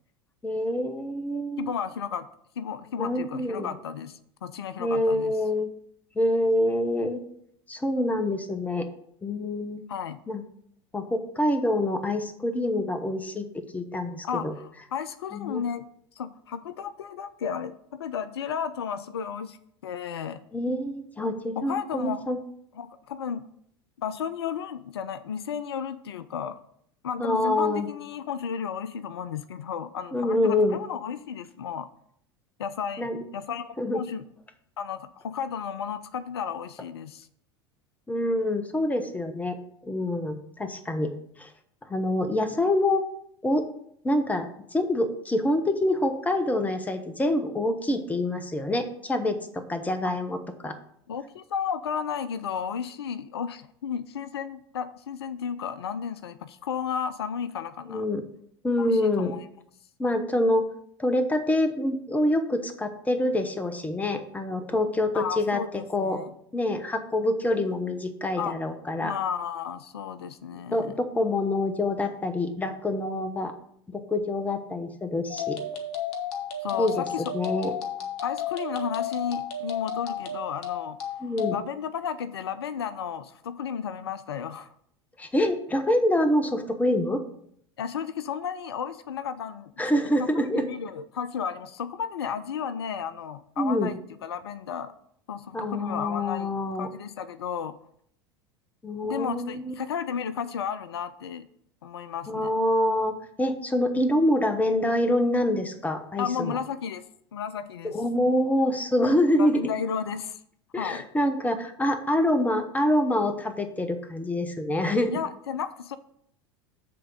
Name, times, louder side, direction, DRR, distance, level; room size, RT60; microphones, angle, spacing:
voice 1, 0.4-1.7 3.0-3.7 4.8-5.7 6.2-7.2 7.7-8.9 9.2-9.8 10.3-10.4 10.9-14.5 15.3-15.6 20.5-22.4 27.2-27.9 30.1-30.8 33.0-33.2 33.8-34.0 38.1-39.6 39.8-41.1 41.4-41.5 41.9-43.0 43.4-43.6 44.0-50.7 57.9-58.2 58.6-59.4 60.0-60.6 61.0-66.2 66.5-69.1 70.7-73.5 73.9-75.6 76.7-77.7 81.2-81.6 85.2-87.2 89.8-90.7 93.6-93.9 95.5-96.9 98.8-99.7 102.3-106.6 107.8-109.6 110.7-115.1, left 1 dB, 10° left, 8 dB, 1.0 m, -26 dB
voice 2, 1.6-2.3 2.6-5.4 9.9-10.2 14.2-15.8 16.2-19.6 19.8-20.4 21.6-22.2 22.8-23.4 24.0-26.6 27.0-31.9 32.6-34.2 34.8-37.3 50.0-50.1 51.1-58.1 58.8-59.5 65.1-66.3 68.4-68.6 69.0-70.9 76.6-77.3 78.2-81.0 81.5-84.7 87.8-89.7 90.2-94.9 95.3-97.8 99.0-101.5 101.8-102.5 106.2-107.0 107.3-108.0 109.4-110.4 110.8-111.1 115.1-116.0, left 7 dB, 75° left, 14 dB, 0.4 m, -33 dB
sound 1, 75.3-81.6, left 7 dB, 55° left, 1.4 m, -32 dB
7.8 x 3.6 x 6.5 m, 0.69 s
figure-of-eight pair, 75°, 14 cm